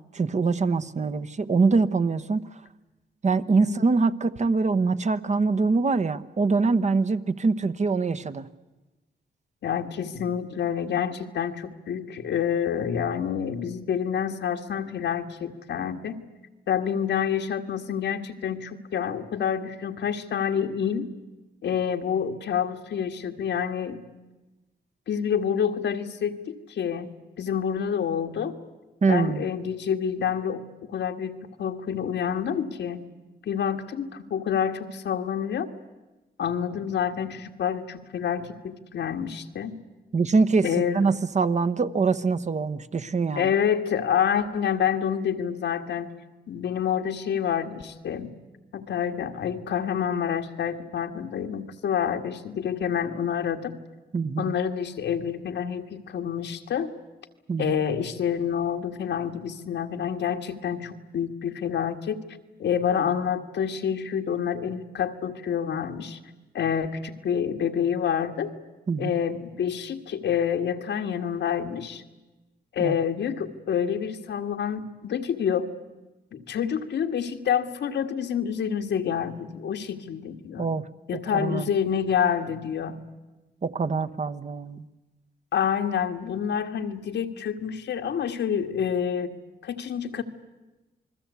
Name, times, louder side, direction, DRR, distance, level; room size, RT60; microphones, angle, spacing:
voice 1, 0.0-2.4 3.2-8.5 29.0-29.4 40.1-40.7 40.9-43.5 54.1-54.4 57.5-57.7 68.9-69.1 72.8-72.9 80.6-80.8 81.3-81.7 83.6-84.9, right 4 dB, 40° right, 12 dB, 1.1 m, -24 dB
voice 2, 9.6-16.2 16.7-21.1 21.6-24.0 25.1-28.5 29.1-30.6 30.9-33.0 33.4-35.7 36.4-39.8 40.6-41.0 43.4-46.1 46.5-48.3 48.7-53.8 54.4-56.9 57.6-62.2 62.6-66.2 66.5-68.5 69.0-72.0 72.7-75.7 76.3-80.7 81.1-83.0 85.5-89.3 89.6-90.2, left 8 dB, 85° left, 5 dB, 1.8 m, -28 dB
28.5 x 21.0 x 8.4 m, 1.1 s
cardioid pair, 80°, 18 cm